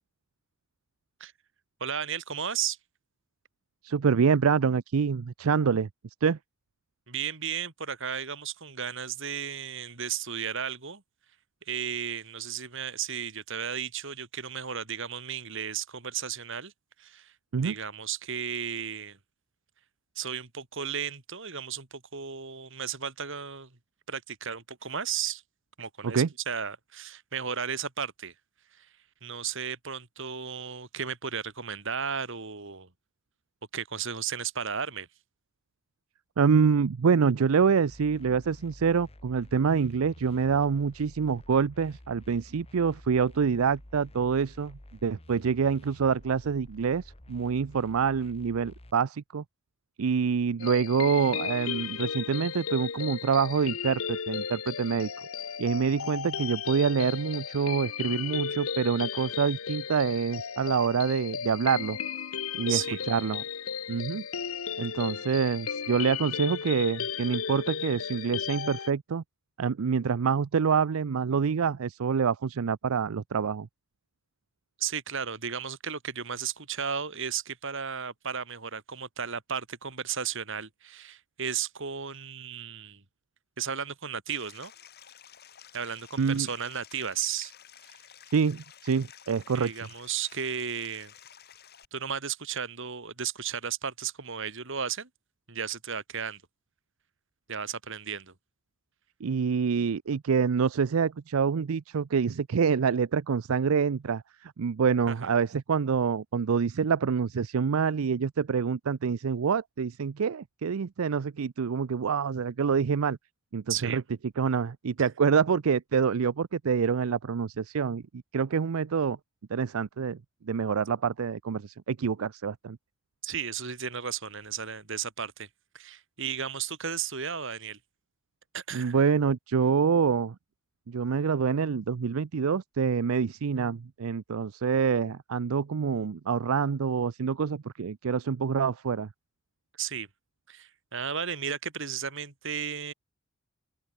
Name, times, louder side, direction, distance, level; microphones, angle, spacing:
voice 1, 1.8-2.8 7.1-11.0 11.7-16.7 17.0-19.2 20.2-23.7 24.1-25.4 25.8-28.3 28.8-28.9 29.2-32.9 33.7-35.1 62.7-63.0 74.8-83.0 83.6-84.7 85.7-87.5 87.9-88.0 89.5-91.1 91.9-95.1 95.5-96.4 97.5-98.3 105.1-105.3 113.7-114.0 123.2-125.5 125.7-127.8 128.5-129.0 139.8-140.1 140.5-142.9, right 7 dB, 65° right, 2.4 m, -34 dB
voice 2, 3.8-5.9 6.2-6.4 17.5-17.7 26.0-26.3 36.4-49.4 50.0-55.1 55.6-62.0 62.5-62.8 63.1-63.4 63.9-64.2 64.8-69.2 69.6-73.7 86.2-86.5 88.3-89.7 99.2-113.2 113.5-114.0 114.4-118.0 118.3-119.2 119.5-120.2 120.4-122.8 128.7-130.4 130.9-139.1, right 6 dB, 85° right, 0.5 m, -26 dB
sound 1, 37.9-48.9, left 1 dB, 30° left, 1.8 m, -51 dB
Fairy Tale Synth Bells, 50.6-68.9, left 7 dB, 90° left, 1.1 m, -35 dB
Stream, 84.3-91.8, left 9 dB, 50° left, 3.7 m, -52 dB
head